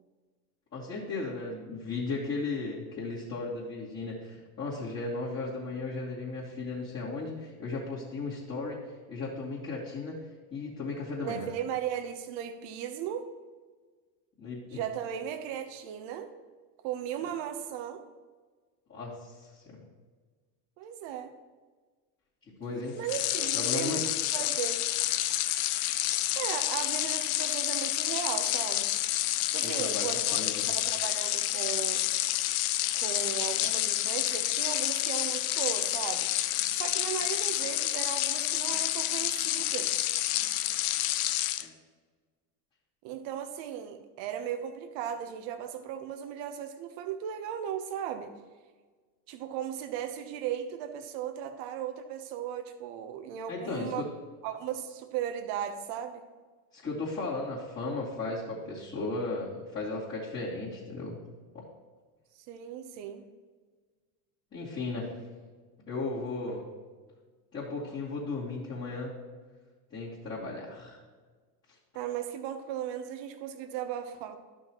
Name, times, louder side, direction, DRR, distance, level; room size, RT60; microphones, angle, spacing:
voice 1, 0.7-8.8 9.1-10.2 10.5-11.5 14.4-14.8 18.9-19.7 22.6-23.0 23.5-24.0 29.6-30.7 41.6-41.7 53.5-54.1 56.7-61.2 61.5-61.6 64.5-65.1 65.9-66.6 67.5-69.1 69.9-71.0, left 3 dB, 30° left, -11 dB, 2.8 m, -35 dB
voice 2, 11.2-13.3 14.7-16.3 16.8-18.0 20.8-21.4 23.0-24.8 26.3-28.9 29.5-32.0 32.9-36.3 36.7-40.0 43.0-48.4 49.3-54.0 54.4-56.2 62.5-63.2 71.9-74.4, right 9 dB, 60° right, 8 dB, 1.1 m, -36 dB
sound 1, 23.0-41.7, left 15 dB, 50° left, 0.5 m, -29 dB
11.5 x 6.2 x 3.1 m, 1.4 s
hypercardioid pair, 85°, 48 cm